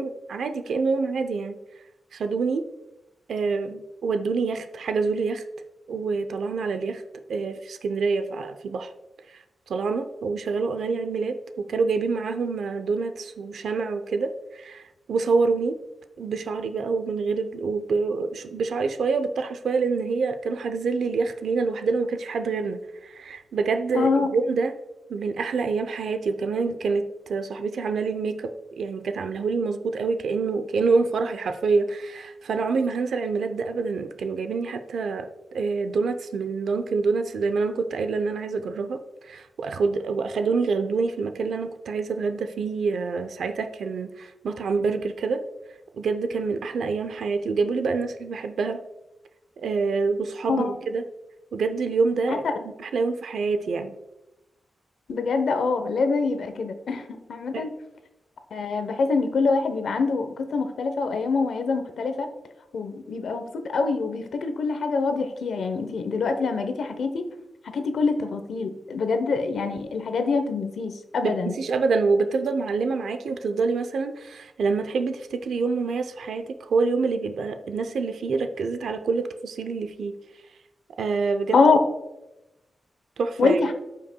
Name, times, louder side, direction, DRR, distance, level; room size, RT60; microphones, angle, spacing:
voice 1, 0.0-1.6 2.1-2.6 3.3-5.4 5.9-7.0 7.3-8.9 9.3-9.4 9.7-14.8 15.1-15.8 16.2-24.7 25.1-45.4 45.9-48.8 49.6-51.0 51.5-52.4 52.8-53.9 57.5-57.7 71.2-80.2 81.0-81.6 83.2-83.6, right 4 dB, 80° right, 8 dB, 0.6 m, -26 dB
voice 2, 23.9-24.3 50.4-50.7 52.3-52.6 55.1-57.7 58.5-62.3 62.7-67.2 67.6-71.5 81.5-81.8 83.4-83.7, left 4 dB, 70° left, 8 dB, 0.8 m, -25 dB
14.0 x 5.7 x 2.2 m, 0.97 s
wide cardioid pair, 180°, 0 cm